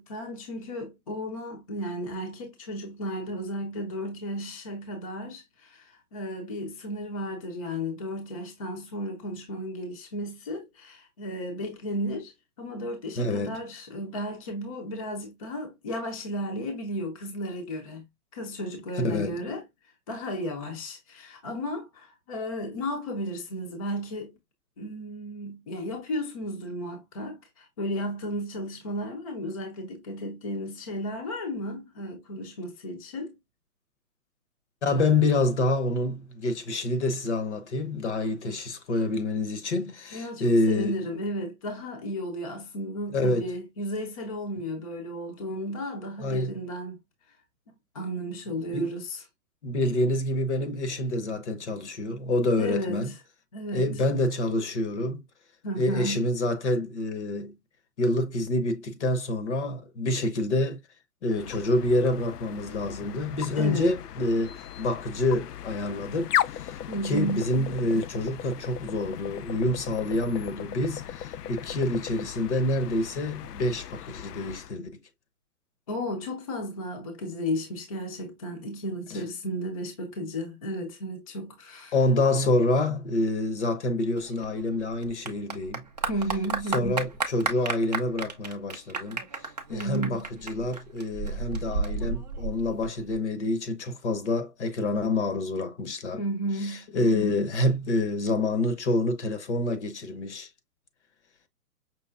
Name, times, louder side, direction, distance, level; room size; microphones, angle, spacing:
voice 1, 0.0-12.3 12.6-18.0 18.3-19.6 20.1-24.3 24.8-33.3 40.1-47.0 47.9-49.2 52.6-53.1 53.5-54.0 55.6-56.3 63.6-63.9 66.9-67.5 75.9-81.9 86.1-87.1 89.7-90.3 96.1-96.9, equal, 25° left, 0.6 m, -34 dB
voice 2, 13.2-13.6 19.0-19.4 34.8-41.0 43.1-43.4 46.2-46.5 48.7-48.9 49.6-53.1 53.7-55.2 55.8-57.6 58.0-60.8 61.2-66.8 67.0-74.9 79.1-79.2 81.9-85.8 86.7-89.2 89.7-96.2 96.9-100.5, left 2 dB, 50° left, 0.9 m, -27 dB
sound 1, 61.3-74.7, left 11 dB, 90° left, 0.5 m, -36 dB
Clapping / Applause, 84.2-93.2, right 4 dB, 30° right, 0.4 m, -33 dB
5.6 x 3.0 x 2.4 m
hypercardioid pair, 165°, 46 cm